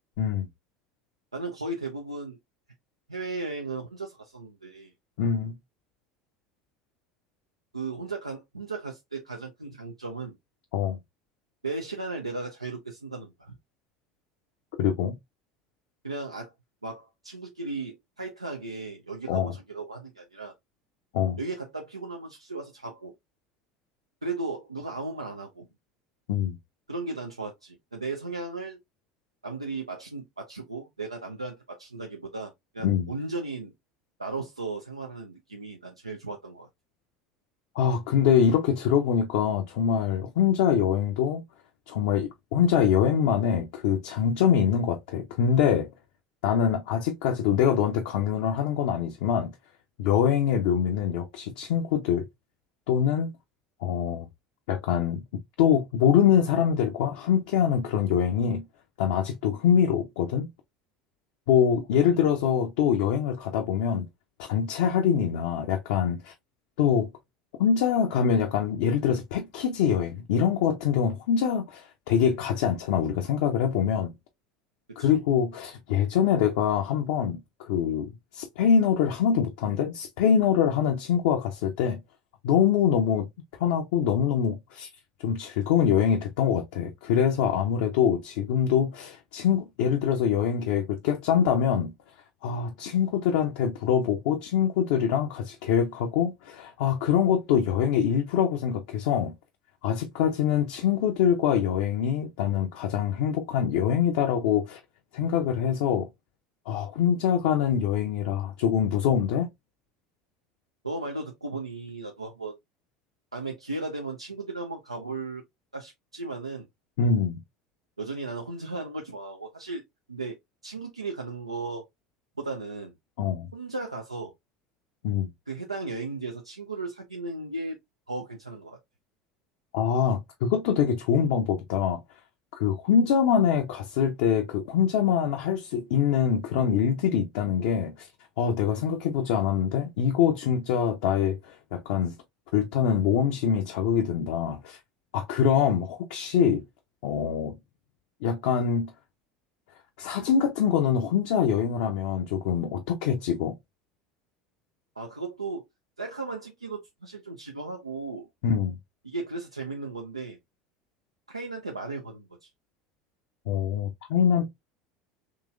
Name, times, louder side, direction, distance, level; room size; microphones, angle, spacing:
voice 1, 1.3-2.4 3.1-4.9 7.7-10.4 11.6-13.5 16.0-16.5 16.8-20.5 21.4-23.1 24.2-25.6 26.9-28.8 29.4-33.7 34.2-36.7 61.9-62.4 75.0-75.2 110.8-112.5 113.3-115.4 115.7-116.7 118.0-119.8 120.1-120.4 120.6-121.9 122.4-122.9 123.5-124.3 125.5-127.8 128.1-128.8 155.0-155.6 156.0-158.3 159.0-160.4 161.3-162.5, right 3 dB, 90° right, 0.4 m, -36 dB
voice 2, 5.2-5.5 10.7-11.0 14.8-15.2 19.3-19.5 21.1-21.4 26.3-26.6 32.8-33.1 37.8-41.4 41.9-45.9 46.4-49.5 50.0-52.3 52.9-53.3 53.8-54.3 54.7-55.2 55.6-58.6 59.0-60.5 61.5-64.1 64.5-66.3 66.8-67.1 67.6-74.1 75.0-77.4 77.7-82.0 82.4-83.3 83.6-84.9 85.2-91.9 92.4-99.3 99.8-104.8 105.1-106.1 106.7-109.5 117.0-117.4 123.2-123.5 125.0-125.3 129.7-132.0 132.6-138.1 138.4-142.1 142.5-144.8 145.1-146.6 147.0-147.5 148.2-148.9 150.0-153.5 158.4-158.8 163.5-164.5, left 8 dB, 60° left, 0.5 m, -24 dB
3.8 x 2.9 x 2.4 m
figure-of-eight pair, 70°, 3 cm